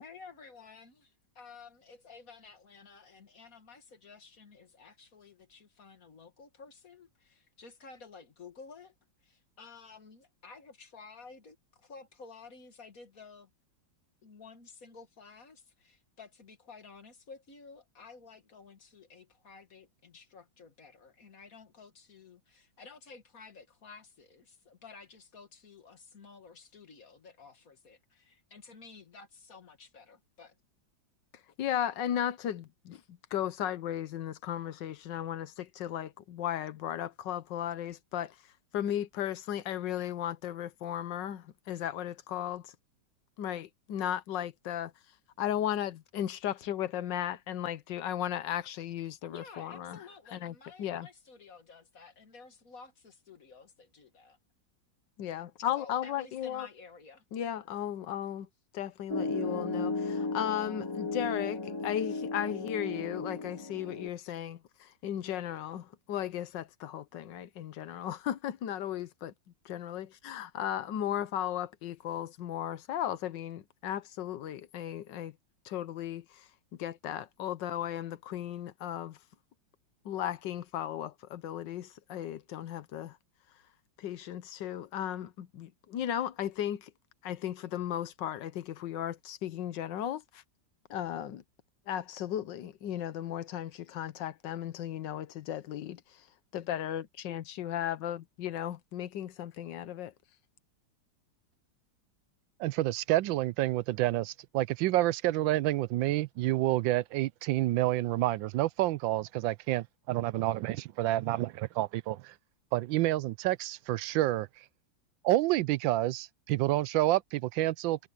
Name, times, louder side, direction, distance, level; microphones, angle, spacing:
voice 1, 0.0-8.9 9.2-13.5 14.2-30.6 49.3-54.4 55.8-57.2, left 4 dB, 45° left, 2.1 m, -52 dB
voice 2, 31.6-33.0 33.3-38.3 38.7-42.7 43.4-44.9 45.4-50.0 50.3-51.1 55.2-56.7 57.3-58.5 58.7-69.3 69.6-75.3 75.6-76.5 76.8-79.2 80.0-83.2 84.0-86.9 87.2-90.4 90.9-91.4 91.9-96.0 96.5-100.1, left 11 dB, 70° left, 1.5 m, -35 dB
Piano, 59.1-64.1, left 3 dB, 20° left, 0.9 m, -35 dB
voice 3, 102.6-112.3 112.7-114.5 115.2-118.1, right 16 dB, 80° right, 1.3 m, -29 dB
omnidirectional pair, 2.1 m